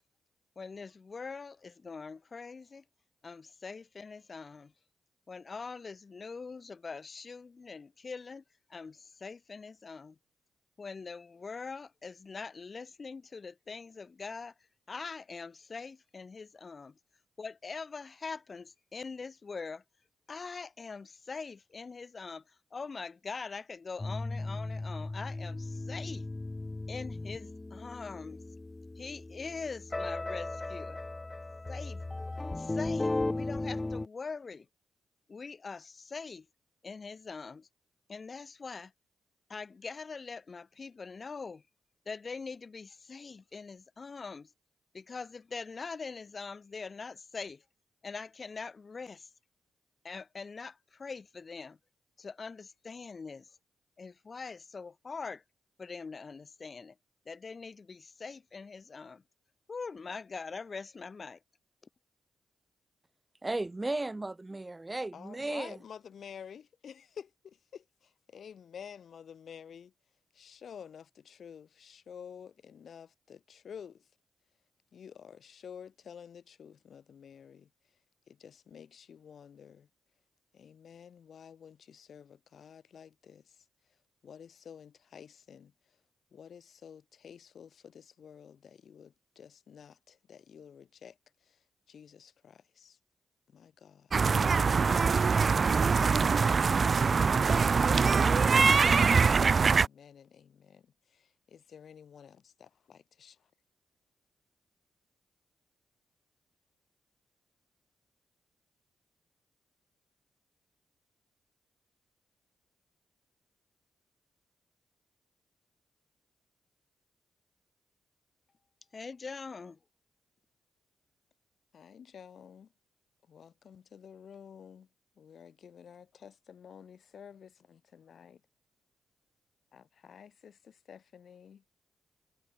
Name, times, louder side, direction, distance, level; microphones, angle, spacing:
voice 1, 0.6-2.8 3.2-4.7 5.3-8.4 8.7-10.2 10.8-14.5 14.9-17.0 17.4-19.8 20.3-26.3 26.9-28.4 29.0-31.0 31.7-32.0 32.6-34.7 35.3-36.5 36.8-37.7 38.1-38.9 39.5-41.6 42.1-44.5 44.9-47.6 48.0-49.3 50.0-51.8 52.2-53.5 54.0-55.4 55.8-57.0 57.3-59.2 59.7-61.4 118.9-119.8, left 4 dB, 50° left, 5.6 m, -43 dB
guitar loop, 24.0-34.1, left 2 dB, 25° left, 2.5 m, -36 dB
voice 2, 63.4-65.8, right 2 dB, 25° right, 3.8 m, -35 dB
voice 3, 65.1-69.9 70.3-74.1 74.9-78.0 78.3-79.9 80.5-86.0 86.3-93.0 93.5-95.1 95.5-97.7 98.4-103.5 121.7-122.7 123.2-128.4 129.7-131.6, left 7 dB, 70° left, 4.2 m, -51 dB
sound 1, 94.1-99.9, right 5 dB, 50° right, 0.5 m, -23 dB
supercardioid pair, 45°, 0 cm